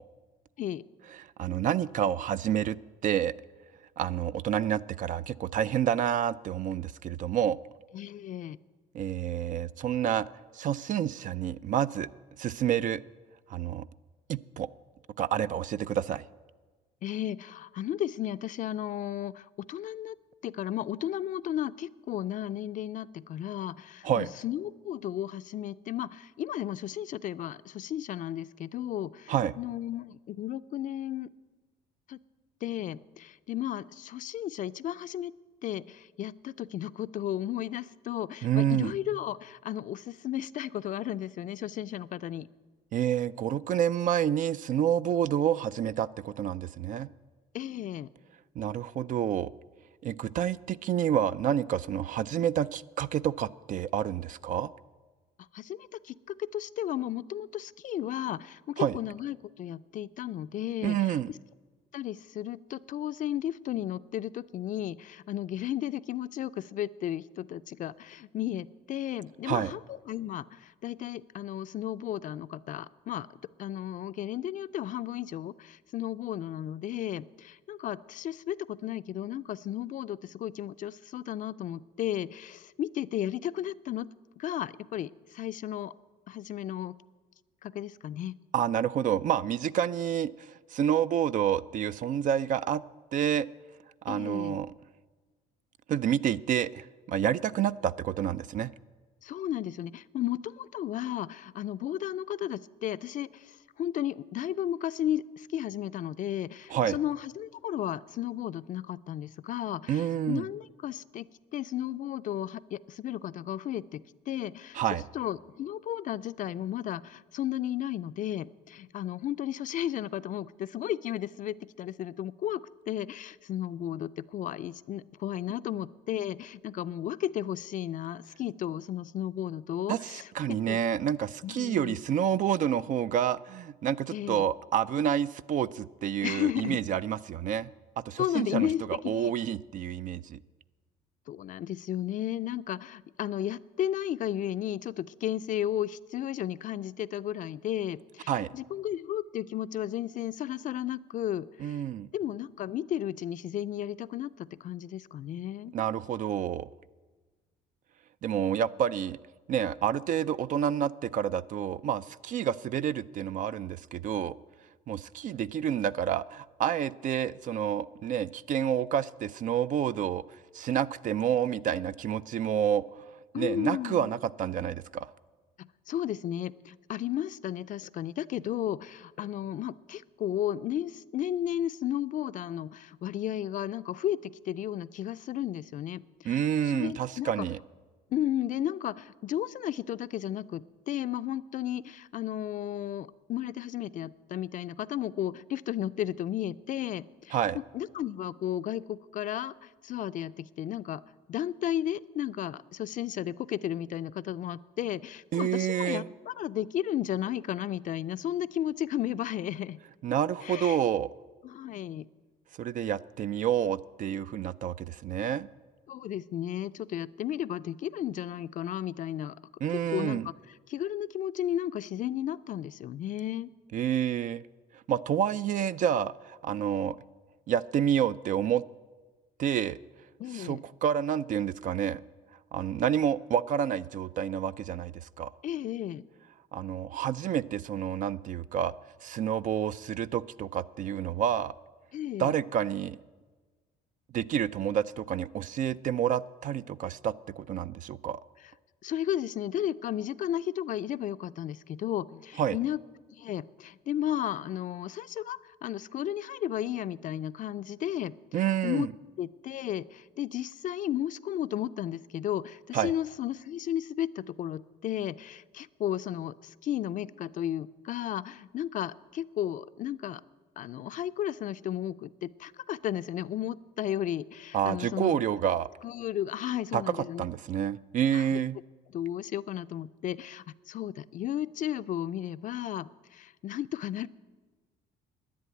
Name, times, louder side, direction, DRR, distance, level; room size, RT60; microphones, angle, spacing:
voice 1, 1.2-2.8 3.0-3.3 4.0-7.6 8.9-10.3 10.5-12.1 12.4-13.0 13.5-13.9 14.3-14.7 15.2-16.2 24.0-24.3 29.3-29.5 38.4-38.9 42.9-47.1 48.6-49.5 50.0-54.7 58.8-58.9 60.8-61.3 69.5-69.7 88.5-92.8 93.1-93.5 94.0-94.7 95.9-98.7 106.7-107.0 109.9-110.5 114.7-115.0 129.9-137.7 138.0-138.7 139.1-140.4 148.3-148.5 151.6-152.1 155.7-156.7 158.2-159.2 159.5-164.4 164.9-170.2 170.5-173.0 173.4-175.1 186.2-187.6 197.3-197.6 205.3-206.1 210.0-211.1 212.6-215.5 219.6-220.3 223.7-224.4 224.9-227.0 227.5-228.6 229.4-229.8 230.3-232.0 232.5-235.3 236.5-238.8 239.0-241.5 242.2-243.0 244.1-248.2 252.4-252.6 258.3-258.9 262.7-262.9 274.5-275.7 276.7-278.6, right 9 dB, 50° right, 16 dB, 0.4 m, -29 dB
voice 2, 7.9-8.6 17.0-20.2 20.4-31.3 32.1-32.2 32.6-35.3 35.6-42.5 47.5-48.1 55.5-61.1 61.9-73.3 73.6-84.1 84.4-85.9 86.3-87.0 87.6-88.4 94.1-94.6 99.2-111.3 111.5-114.8 115.1-130.3 130.7-130.8 131.4-132.0 134.1-134.4 136.2-136.8 138.2-139.3 141.3-151.8 152.1-155.7 173.3-174.1 175.6-187.5 188.1-201.0 201.3-209.8 210.4-210.8 211.4-212.1 215.9-219.4 219.9-220.3 220.7-223.5 230.2-230.6 235.4-236.1 241.9-242.3 248.8-252.8 253.1-258.9 259.2-270.2 270.6-275.2 275.8-277.3 278.1-278.4 278.9-284.1, left 11 dB, 50° left, 15 dB, 0.4 m, -34 dB
11.5 x 10.0 x 9.1 m, 1.3 s
cardioid pair, 110°, 17 cm